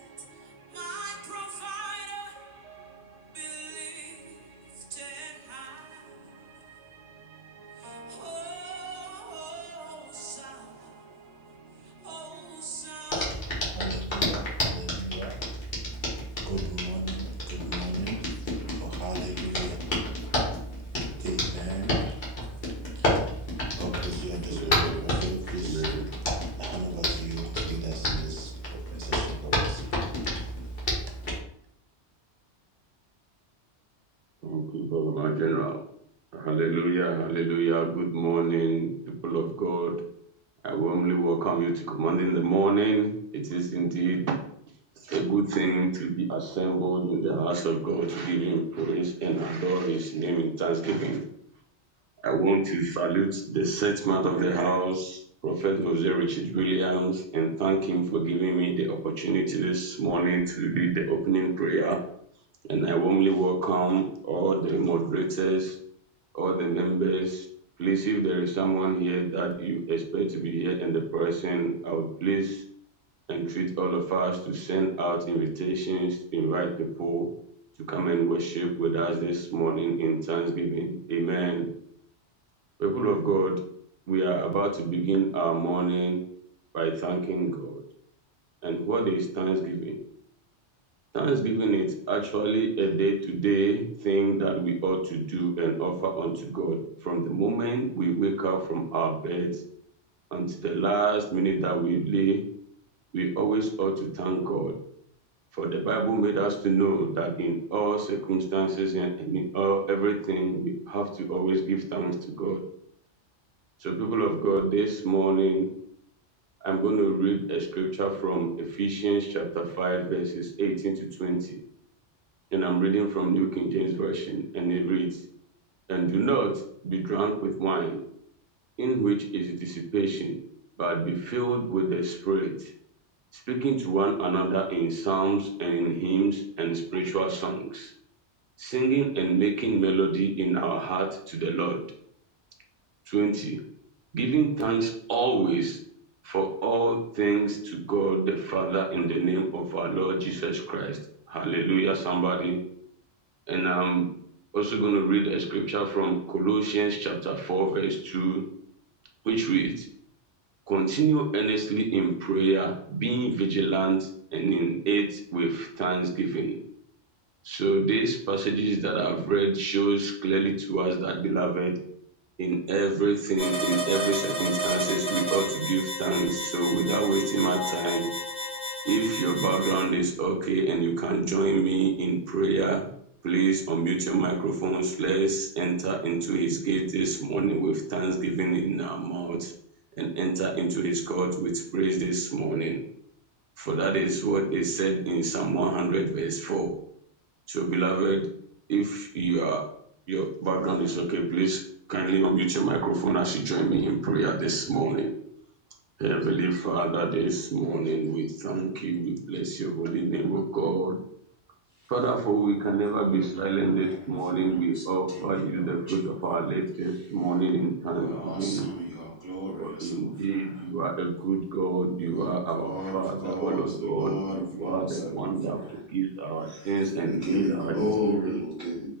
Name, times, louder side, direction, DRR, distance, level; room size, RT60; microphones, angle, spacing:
voice 1, 0.0-15.4 16.5-18.2 18.7-19.8 21.2-22.2 22.9-23.3 23.8-25.9 26.6-29.9, right 3 dB, 75° right, 3 dB, 1.1 m, -38 dB
Hands, 13.1-31.4, equal, 55° left, 1.4 m, -31 dB
voice 2, 24.5-25.1 25.6-26.0 34.4-35.8 36.3-40.0 40.6-44.3 45.0-51.2 52.2-62.0 62.7-65.8 66.3-67.5 67.8-72.6 73.3-77.3 77.9-81.6 82.8-83.6 84.1-86.2 86.7-87.8 88.6-90.0 91.1-99.6 100.3-102.4 103.1-104.7 105.5-112.6 113.8-115.7 116.6-121.6 122.5-125.2 125.9-128.0 128.8-130.4 130.8-132.7 133.5-137.9 138.6-141.8 143.1-143.6 144.1-145.8 146.2-151.0 151.3-152.6 153.5-154.1 154.5-158.4 159.2-159.9 160.7-166.6 167.4-171.7 172.4-178.1 178.8-182.9 183.2-189.5 190.0-192.8 193.6-196.7 197.5-198.3 198.7-199.6 200.1-201.6 201.9-205.1 206.0-211.0 211.9-218.7 219.6-225.6 225.9-228.4, right 4 dB, 60° right, 2 dB, 0.8 m, -26 dB
sound 1, 173.4-179.9, left 1 dB, 5° left, 1.3 m, -32 dB
voice 3, 212.9-215.3 215.5-216.2 217.9-220.6 222.0-225.8 226.5-226.7 227.0-228.9, equal, 15° right, -7 dB, 1.8 m, -34 dB
4.2 x 3.4 x 3.3 m, 0.68 s
omnidirectional pair, 1.2 m